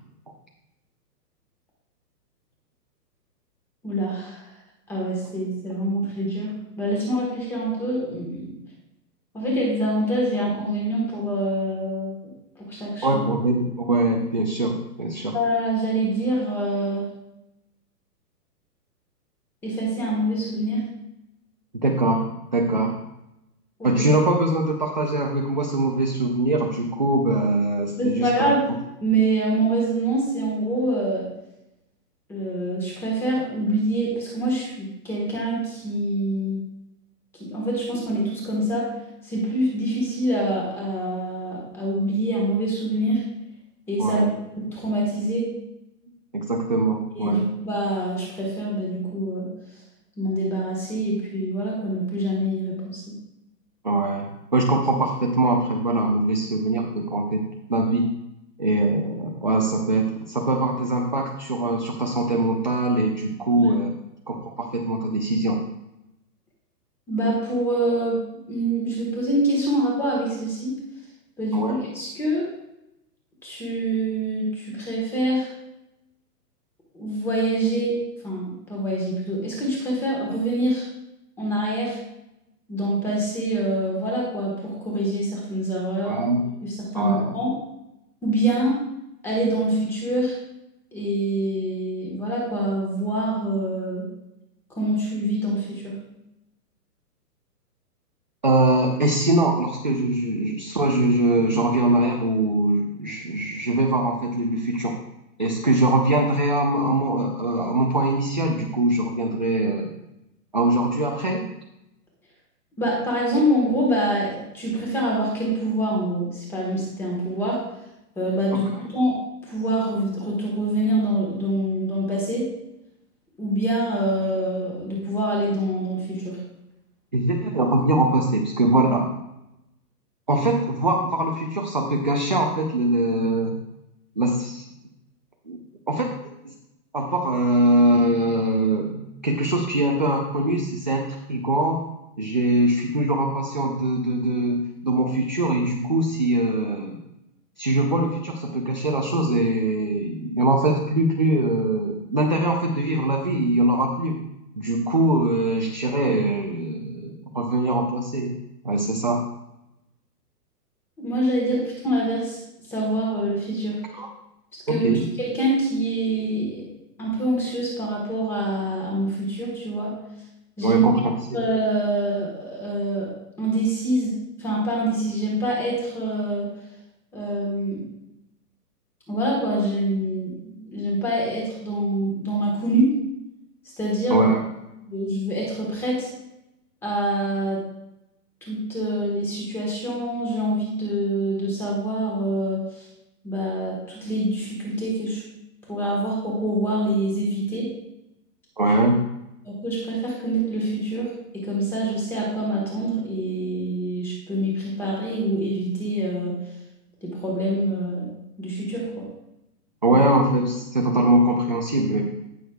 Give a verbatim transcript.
Ouh là! Ah ouais, c'est c'est vraiment très dur. Bah, laisse-moi réfléchir un peu. Mmh mh. En fait, il y a des avantages et inconvénients pour, heu, pour chaque Ouais, choix. pour des ouais, bien sûr, bien sûr. Bah, j'allais dire, heu effacer un mauvais souvenir. D'accord, d'accord. Bah, tu n'as pas besoin de partager avec moi ce mauvais souvenir, du coup, bah, Bah, c'est c'est pas juste grave, un mais heu, mon raisonnement, c'est en gros, heu heu, je préfère oublier parce que moi, je suis quelqu'un qui qui en fait, je pense qu'on est tous comme ça. C'est plus difficile à à à oublier un mauvais souvenir et ça va Ouais, nous traumatiser exactement, et ouais. du coup, bah, je préfère, bah, du coup, heu, m'en débarrasser et puis voilà quoi, ne plus jamais y repenser. Ouais. Ouais, je comprends parfaitement. Après, voilà, un mauvais souvenir peut compter toute la vie et heu, ouais, ça peut être ça peut avoir des impacts sur, heu, sur ta santé mentale et du coup, heu, je comprends parfaitement ta décision. Bah, pour, heu, mmh, je vais te poser une question en rapport avec ceci. Bah, du coup, Ouais. est-ce que tu tu préfères voyager enfin, pas voyager plutôt, est-ce que tu préfères revenir en arrière dans le passé, heu, voilà quoi, pour corriger certaines erreurs Ouais, ou certains ouais. moments ou bien aller dans le futur et voilà quoi, voir, heu, comment tu vis dans le futur? Heu et sinon, lorsque je je je soit je je je reviens en arrière ou je je vais voir en fait le le futur. Est-ce que je reviendrai à mon à mon, heu heu, à mon point initial, du coup, je reviendrai, heu, à aujourd'hui après? Bah, par exemple, en gros, bah, tu préfères avoir quel pouvoir en gros? Si par exemple c'était un pouvoir, heu, bah, de OK. autant pouvoir rev retour revenir dans dans dans le passé ou bien, heu, de pouvoir aller dans dans le futur? Et je vais revenir au passé parce que voilà, en fait, voir voir le futur, ça peut gâcher en fait le le la s en fait, avoir, heu, quelque chose qui est un peu inconnu, c'est c'est intriguant. J'ai je suis toujours impatient de de de de mon futur et du coup, si, heu, si je vois le futur, ça peut gâcher la chose et il y en a en fait plus plus, heu, l'intérêt en fait de vivre la vie, il y en aura plus. Du coup, heu, je dirais, heu, revenir au passé. Ouais, c'est ça. Moi, j'allais dire plutôt l'inverse, savoir, heu, le futur. Parce que je OK. suis quelqu'un qui est un peu anxieuse par rapport à à mon futur, tu vois? Ouais, J'aime pas compréhensible. être, heu heu, indécise, enfin pas indécise, j'aime pas être, heu, hem, voilà quoi, j'aime j'aime pas être dans dans l'inconnu. C'est-à-dire, Ouais, heu, je veux être prête à toutes, heu, les situations. J'ai envie de de savoir, heu, bah, toutes les difficultés que je pourrais avoir pour pouvoir les éviter. ouais. Donc ouais, je préfère connaître le futur et comme ça, je sais à quoi m'attendre et je peux m'y préparer ou éviter, heu, les problèmes, heu, du futur, quoi. Ouais, en fait, c'est totalement compréhensible, oui.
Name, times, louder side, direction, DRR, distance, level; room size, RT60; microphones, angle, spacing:
voice 1, 3.8-4.4 4.9-8.5 9.3-12.3 12.6-13.2 15.3-17.1 19.6-20.8 23.8-23.9 28.0-28.7 29.0-31.3 32.3-36.6 37.4-38.9 39.2-43.2 43.9-44.2 44.6-45.5 47.1-49.5 50.2-53.2 63.6-63.7 67.1-70.8 71.4-72.5 73.4-75.5 76.9-80.9 81.4-82.0 82.7-86.2 86.6-87.6 88.2-88.8 89.2-90.4 90.9-94.1 94.7-96.0 112.8-117.6 118.2-122.5 123.4-126.4 161.0-162.4 162.7-163.8 164.5-164.9 165.2-166.7 167.0-169.9 170.6-170.8 171.3-173.1 173.4-176.5 177.1-177.8 179.1-183.0 183.8-184.3 184.8-186.1 186.8-187.6 188.4-192.8 193.2-195.2 195.7-197.7 199.4-206.4 207.0-208.1 208.4-209.1, right 1 dB, 5° left, -2 dB, 1.2 m, -25 dB
voice 2, 13.0-15.4 21.7-23.0 23.8-28.5 44.0-44.4 46.3-47.5 53.8-57.4 57.7-58.1 58.6-63.9 64.3-65.6 71.5-71.8 86.0-86.5 86.9-87.4 98.4-105.0 105.4-109.9 110.5-111.4 127.1-129.1 130.3-133.6 134.2-134.6 135.5-135.6 135.9-136.1 136.9-141.8 142.2-147.0 147.6-154.2 154.6-158.3 158.6-159.2 161.6-161.7 164.0-164.1 164.7-165.1 170.6-171.1 184.1-184.5 198.6-199.1 209.8-212.1, right 1 dB, 30° right, 1 dB, 0.4 m, -22 dB
17.0 x 6.3 x 2.3 m, 0.88 s
hypercardioid pair, 165°, 48 cm